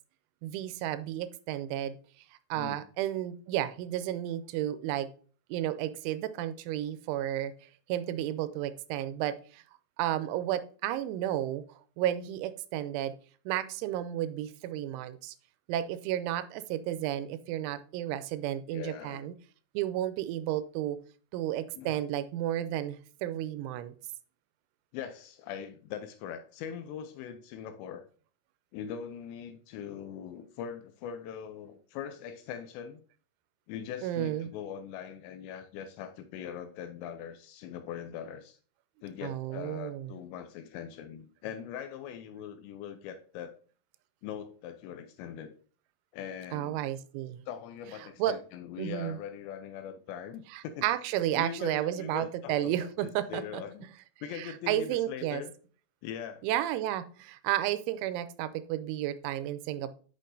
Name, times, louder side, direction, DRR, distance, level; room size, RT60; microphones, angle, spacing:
voice 1, 0.4-2.0 2.5-5.1 5.5-7.5 7.9-9.6 10.0-11.6 12.0-13.1 13.5-15.3 15.7-19.3 19.7-21.0 21.3-23.9 34.0-34.5 39.2-40.1 46.5-47.4 48.2-48.4 48.8-49.2 50.5-53.6 54.4-55.4 56.4-59.9, right 12 dB, 85° right, 13 dB, 3.0 m, -32 dB
voice 2, 2.5-2.8 18.7-19.3 21.8-22.0 24.9-28.1 28.7-33.0 33.7-38.6 39.0-43.5 44.2-45.5 46.1-46.8 47.5-50.9 51.4-53.9 54.2-55.5 56.0-56.5, left 8 dB, 80° left, 9 dB, 2.6 m, -41 dB
8.4 x 5.8 x 2.6 m, 0.42 s
omnidirectional pair, 5.4 m